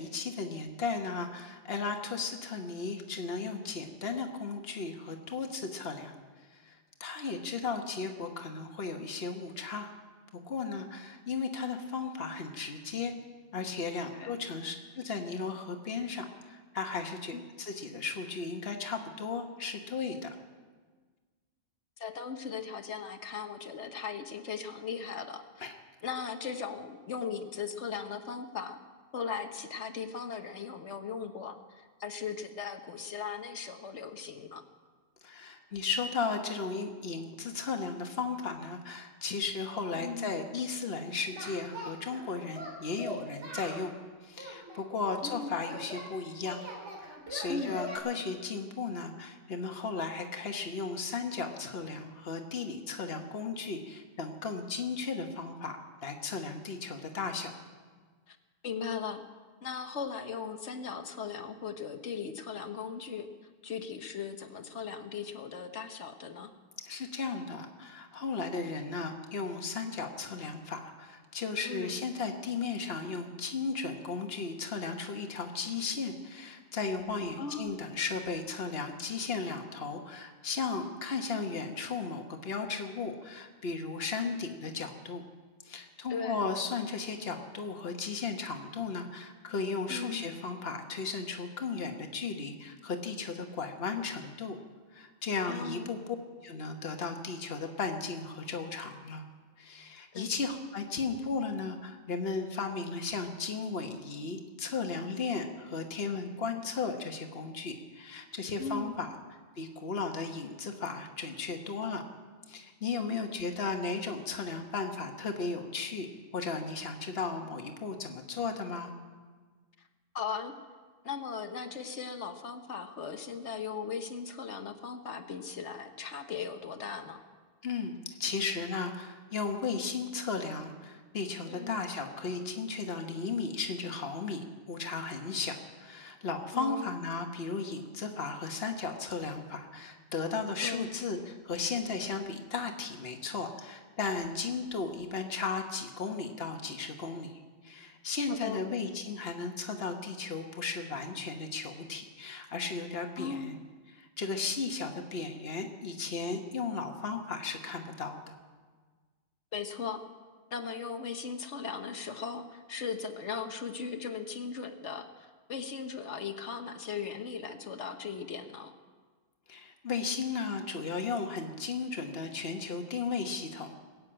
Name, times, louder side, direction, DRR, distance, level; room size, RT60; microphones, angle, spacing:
voice 1, 0.0-6.1 6.5-9.9 10.4-13.1 13.5-20.3 25.6-25.7 35.2-43.9 44.2-46.6 47.0-57.5 66.8-85.2 85.6-94.6 94.9-96.2 96.4-99.2 99.6-109.1 109.6-112.0 112.5-116.1 116.3-118.9 127.6-153.6 153.9-158.4 169.5-173.8, left 4 dB, 55° left, 4 dB, 1.5 m, -35 dB
voice 2, 22.0-25.6 26.0-28.8 29.1-34.6 39.9-40.3 45.2-45.5 47.5-47.8 58.3-58.4 58.6-59.2 59.6-63.3 63.6-66.5 71.6-72.1 77.4-77.8 86.1-86.5 89.9-90.2 95.5-95.9 100.1-100.3 108.6-109.0 120.1-120.5 121.0-127.2 131.5-131.8 136.5-136.9 140.6-140.9 148.3-148.6 153.2-153.6 159.5-160.0 160.5-168.7, left 6 dB, 70° left, 8 dB, 1.3 m, -38 dB
Singing, 41.3-42.2 42.5-43.8 44.4-46.1 46.5-48.0, equal, 70° right, 3.6 m, -42 dB
20.5 x 7.8 x 8.9 m, 1.5 s
omnidirectional pair, 1.2 m